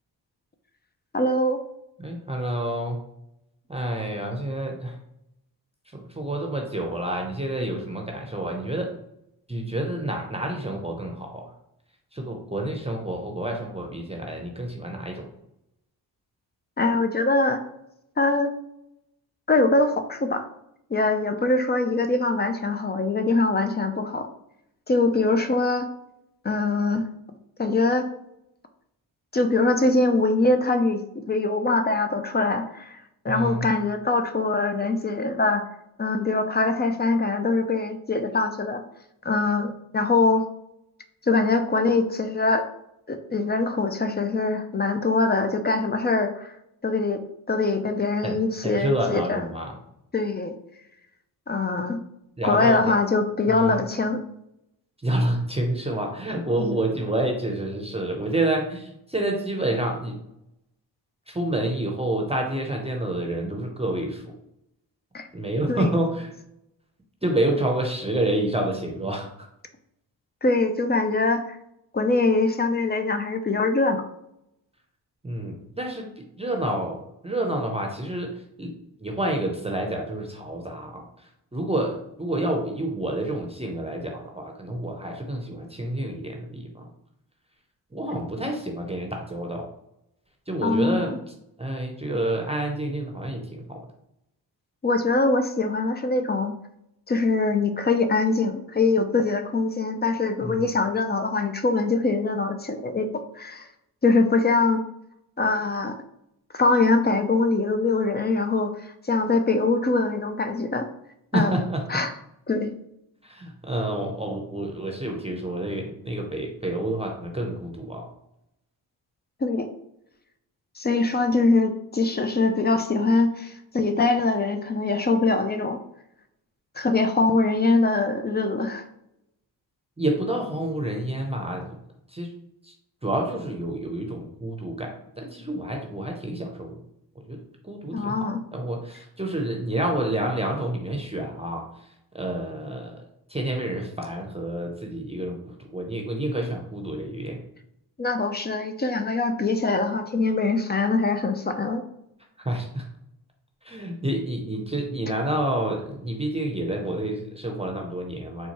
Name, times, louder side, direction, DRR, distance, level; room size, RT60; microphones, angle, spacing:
voice 1, 1.1-1.6 16.8-17.6 18.2-18.5 19.5-20.4 20.9-24.3 24.9-25.9 26.4-27.1 27.6-28.1 29.3-31.0 31.3-35.6 36.0-38.8 39.2-40.4 41.2-42.6 43.1-46.6 46.8-49.4 50.1-50.5 51.5-52.0 52.4-54.2 56.6-56.8 65.1-65.3 65.7-65.9 70.4-71.6 71.9-74.0 90.6-91.2 94.8-96.5 97.1-103.1 103.4-103.7 104.0-104.8 105.4-105.9 106.5-110.9 111.3-111.5 111.9-112.1 112.5-112.7 119.4-119.7 120.8-125.8 126.8-128.9 137.9-138.4 148.0-151.8, left 3 dB, 25° left, 7 dB, 0.4 m, -23 dB
voice 2, 2.0-3.0 3.7-5.0 5.9-8.9 9.5-11.5 12.1-15.3 33.3-33.7 48.2-48.4 48.6-49.7 52.4-52.9 53.5-53.8 55.0-60.2 61.3-64.3 65.3-66.3 67.2-69.3 75.2-78.7 79.0-81.0 81.5-86.9 87.9-89.7 90.5-93.8 100.4-100.7 111.3-111.8 113.2-118.1 130.0-131.8 132.1-132.3 132.6-132.7 133.0-136.7 137.3-137.4 137.6-138.1 138.5-141.7 142.1-143.0 143.3-147.4 152.4-152.8 153.6-158.5, right 1 dB, 15° right, 1 dB, 0.6 m, -28 dB
4.3 x 2.2 x 2.9 m, 0.80 s
supercardioid pair, 50°, 46 cm